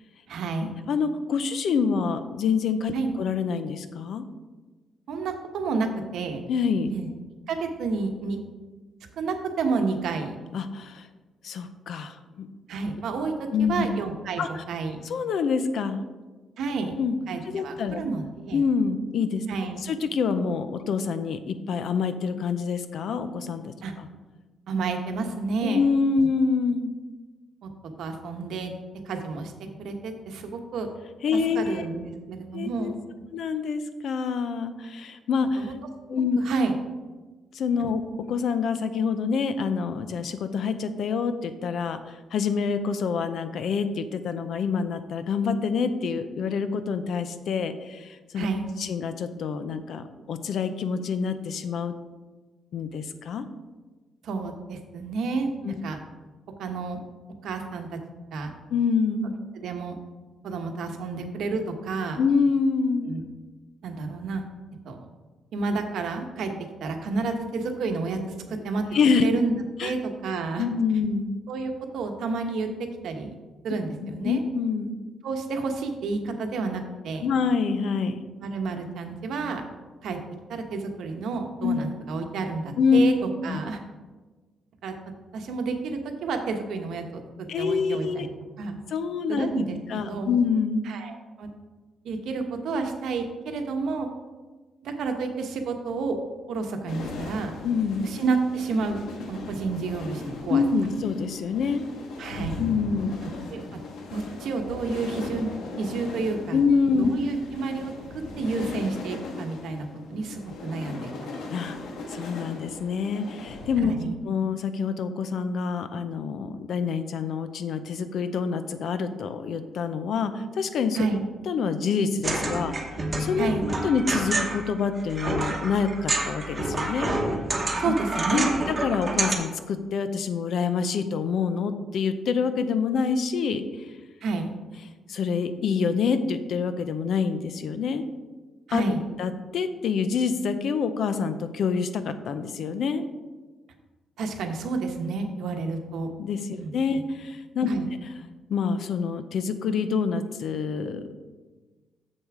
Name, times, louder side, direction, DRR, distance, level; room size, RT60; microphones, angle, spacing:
voice 1, 0.3-0.7 2.9-3.1 5.1-6.4 6.9-7.1 7.5-8.4 9.2-10.4 12.7-15.0 16.6-16.9 17.3-18.6 19.5-19.8 23.8-23.9 24.7-25.8 27.6-27.7 28.0-28.7 29.0-29.5 29.8-30.9 31.5-33.0 35.6-35.7 36.4-36.7 48.3-48.7 54.2-55.5 55.8-56.0 56.6-57.0 57.4-58.0 58.3-58.5 59.5-60.0 60.4-62.2 63.0-63.2 63.8-64.4 64.8-65.0 65.5-66.5 66.8-68.8 69.2-69.5 69.8-70.6 71.5-73.4 73.6-74.4 75.2-77.3 78.4-79.6 80.0-80.2 80.5-83.1 83.4-83.8 84.8-84.9 85.3-88.2 88.6-88.8 89.3-90.3 90.8-91.5 92.0-94.1 94.8-96.2 96.5-97.5 98.0-99.0 99.3-100.6 102.2-102.6 103.2-103.8 104.1-106.6 107.0-111.1 113.8-114.2 120.9-121.2 123.4-123.7 127.8-128.6 134.2-134.5 138.7-139.0 144.2-146.1 146.6-146.7 147.7-147.9, right 4 dB, 65° right, 5 dB, 1.0 m, -30 dB
voice 2, 0.9-4.3 6.5-6.9 10.5-11.1 11.4-12.5 13.5-13.9 14.4-14.6 15.0-16.0 17.0-17.2 17.5-18.0 18.5-19.4 19.8-23.7 25.6-26.9 31.2-31.8 32.5-32.9 33.3-35.7 36.1-36.4 37.5-42.0 42.3-48.5 48.8-51.9 52.7-53.5 55.6-55.7 58.7-59.4 62.2-63.1 68.9-69.2 69.8-69.9 70.6-71.3 74.0-75.0 77.2-78.3 81.6-81.8 82.8-83.1 83.5-83.6 87.5-88.3 88.9-89.6 89.9-90.8 97.6-98.1 100.4-101.8 102.6-103.2 106.5-107.1 111.5-111.7 112.1-113.9 114.2-121.0 121.5-122.7 123.2-123.5 123.8-127.1 127.8-127.9 128.3-128.5 128.8-133.9 135.1-138.0 138.7-138.9 139.2-143.0 146.2-147.7 148.5-151.0, left 5 dB, 55° left, 10 dB, 0.6 m, -26 dB
sound 1, 96.9-113.8, left 2 dB, 90° left, 1.5 m, -38 dB
sound 2, 122.2-129.4, right 2 dB, 20° right, 1.0 m, -28 dB
7.3 x 6.8 x 4.9 m, 1.3 s
cardioid pair, 175°, 0 cm